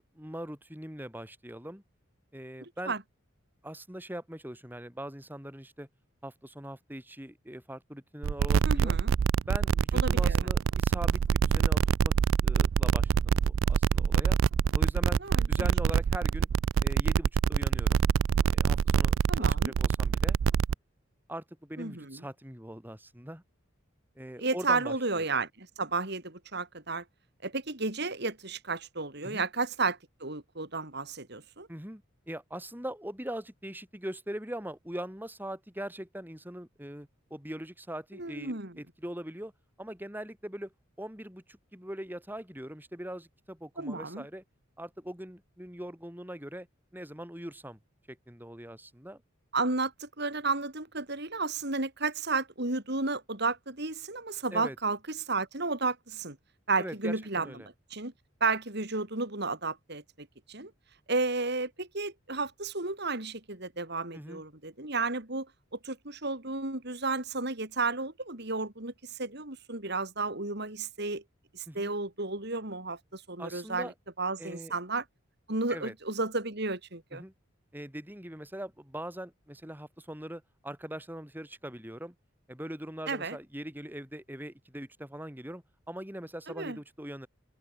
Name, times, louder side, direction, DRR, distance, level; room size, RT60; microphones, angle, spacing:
voice 1, 0.0-1.8 2.3-2.9 3.6-5.9 6.2-9.0 9.4-12.1 12.4-14.4 14.7-15.2 15.5-16.5 16.8-18.1 18.5-20.4 21.3-23.4 24.2-25.2 29.2-29.5 31.7-39.5 39.8-44.4 44.8-46.7 46.9-47.8 48.1-49.2 54.5-54.8 56.8-57.7 64.1-64.4 71.7-71.9 73.4-73.9 74.4-74.7 75.7-75.9 77.1-77.3 77.7-82.1 82.5-87.3, right 1 dB, 10° right, 4.8 m, -41 dB
voice 2, 2.6-3.0 8.6-9.1 9.9-10.5 15.2-15.7 19.3-19.7 21.8-22.3 24.4-27.0 27.4-31.7 38.1-38.8 43.8-44.2 49.5-56.4 56.7-58.1 58.4-60.7 61.1-65.5 65.7-71.2 71.5-73.9 74.2-75.0 75.5-77.2 83.1-83.4 86.6-86.8, right 3 dB, 55° right, 4.2 m, -32 dB
sound 1, 8.2-20.7, right 7 dB, 75° right, 0.3 m, -25 dB
open air
head